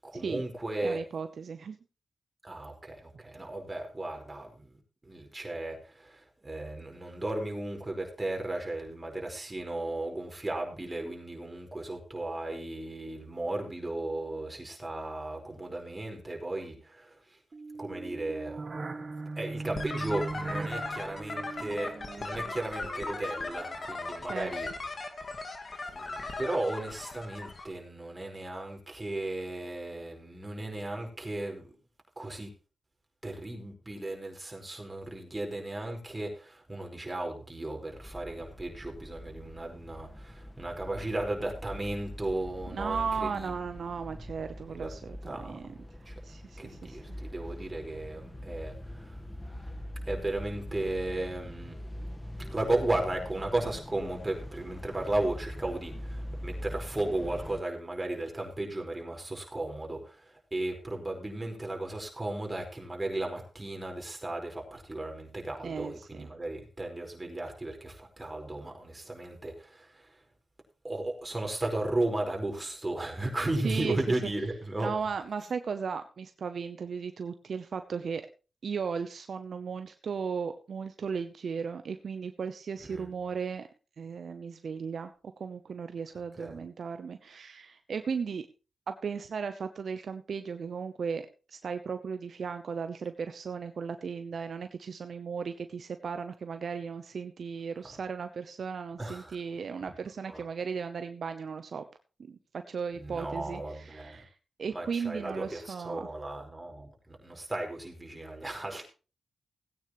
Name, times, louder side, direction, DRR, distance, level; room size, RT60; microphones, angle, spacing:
voice 1, 0.0-1.0 2.4-17.2 17.8-18.6 18.9-19.0 19.4-24.7 25.3-25.4 25.9-31.7 32.2-32.5 33.2-43.6 44.0-44.2 44.8-44.9 45.2-45.6 46.0-46.1 46.6-49.2 50.1-51.8 52.4-70.1 70.8-74.9 82.9-83.1 86.4-86.6 99.0-99.4 99.8-99.9 100.3-100.4 103.0-104.2 104.7-108.8, right 2 dB, 20° right, 2 dB, 4.8 m, -35 dB
voice 2, 0.8-1.8 24.3-24.5 42.7-45.7 46.2-47.2 65.6-66.3 73.6-74.0 74.8-78.2 78.6-83.7 84.0-88.4 88.9-101.8 102.2-104.3 104.6-106.1, right 6 dB, 65° right, 9 dB, 0.8 m, -36 dB
sound 1, 17.5-23.9, right 3 dB, 45° right, 1.3 m, -40 dB
sound 2, 19.7-27.6, left 3 dB, 45° left, 2.1 m, -38 dB
sound 3, 37.9-57.6, equal, 15° left, 1.5 m, -43 dB
18.0 x 9.4 x 3.2 m, 0.33 s
cardioid pair, 55°, 0 cm